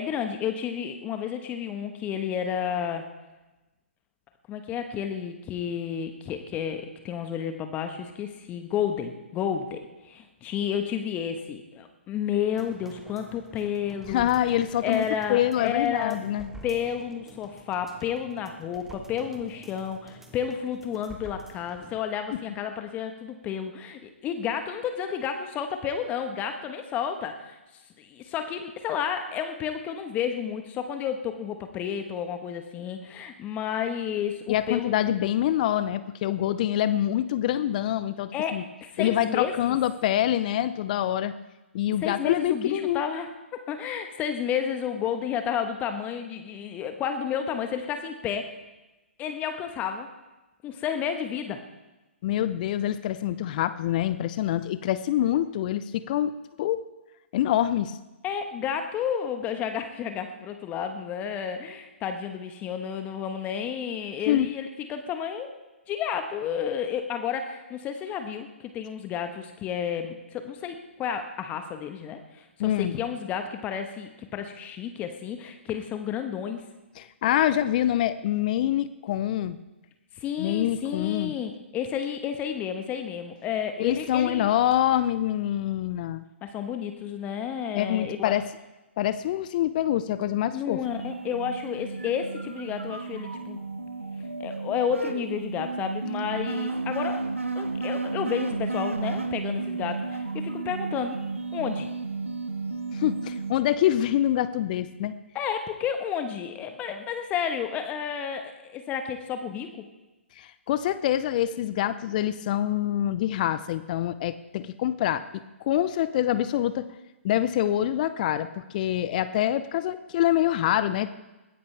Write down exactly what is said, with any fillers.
grande. Eu tive, uma vez eu tive um que ele era... Como é que é aquele que, que, que, é, que tem umas orelhas pra baixo? Eu esqueci. Golden. Golden. Eu tive esse. Meu Deus, quanto pelo. Ah, e ele solta era, muito pelo, é verdade, né? Pelo no sofá, pelo na roupa, pelo no chão, pelo flutuando pela casa. Você olhava assim, a casa parecia tudo pelo. E gato, eu não tô dizendo que gato não solta pelo, não. Gato também solta. Só que, sei lá, é um pelo que eu não vejo muito, só quando eu tô com roupa preta ou alguma coisa assim, mas... E a pelo... quantidade bem menor, né? Porque o Golden, ele é muito grandão, então, tipo é, assim, ele vai meses. trocando a pele, né, toda hora. E o seis gato, ele é bem o bicho tava... Seis meses o Golden já tava do tamanho, de, de, quase do meu tamanho. Se ele ficasse em pé, ele me alcançava com seis meses de vida. Meu Deus, eles crescem muito rápido, né? Impressionante. E cresce muito, eles ficam, tipo, enormes. É, gato, já gato, já gato por outro lado, né? Tadinho do bichinho, não, não vamos nem... Ele, ele fica do tamanho de gato. Eu, agora, não sei se você já viu que tem uns gatos que é... Não sei qual é a, a raça deles, né? Só hum. sei que é uns gatos que parece, que parece chique, assim, que eles são grandões. Ah, eu já vi, o nome é Maine Coon. Sim, Maine sim. Coon. Esse aí, esse aí mesmo, esse aí mesmo. É, eles ele, são ele... enormes, menina. Mas são bonitos, né? É, tipo, parece, parece um ursinho de pelúcia, é a coisa mais fofa. É, eu acho, esse, esse tipo de gato, eu acho ele, tipo... É, é outro nível de gato, sabe? Mas, agora, eu, eu, eu vejo esse pessoal, né, pegando esses gatos, e eu fico me perguntando, onde? Onde é que vem um gato desse, né? É, porque onde? É, mas, mas é sério, é, é, será que é só pro rico? Com certeza, esses gatos, eles são de raça, então é, tem que comprar. E com certeza absoluta deve ser o olho da cara, porque é até por causa que ele é meio raro, né?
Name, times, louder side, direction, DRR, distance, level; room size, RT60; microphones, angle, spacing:
voice 1, 0.0-3.1 4.5-14.3 14.8-16.2 16.6-27.6 28.0-34.9 38.3-39.8 42.0-43.3 43.7-48.6 49.2-50.1 50.6-51.6 58.2-65.5 65.9-76.6 80.1-84.5 86.4-88.3 90.5-93.6 94.4-97.2 97.5-101.2 101.5-101.9 105.3-109.8, left 8 dB, 20° left, 7 dB, 1.3 m, -31 dB
sound 1, 12.6-22.0 22.4-22.5, right 1 dB, 5° right, 1.5 m, -48 dB
voice 2, 14.1-16.5 34.5-38.6 39.0-41.3 41.7-43.0 52.2-56.8 57.3-58.0 64.3-64.5 72.6-73.0 77.0-79.6 80.4-81.3 83.8-86.2 87.7-88.4 89.0-90.8 102.9-105.1 110.4-116.9 117.2-121.1, left 12 dB, 40° left, 14 dB, 0.7 m, -25 dB
sound 2, 90.8-103.5, right 3 dB, 90° right, 1.3 m, -32 dB
20.5 x 15.5 x 3.4 m, 1.1 s
figure-of-eight pair, 125°, 7 cm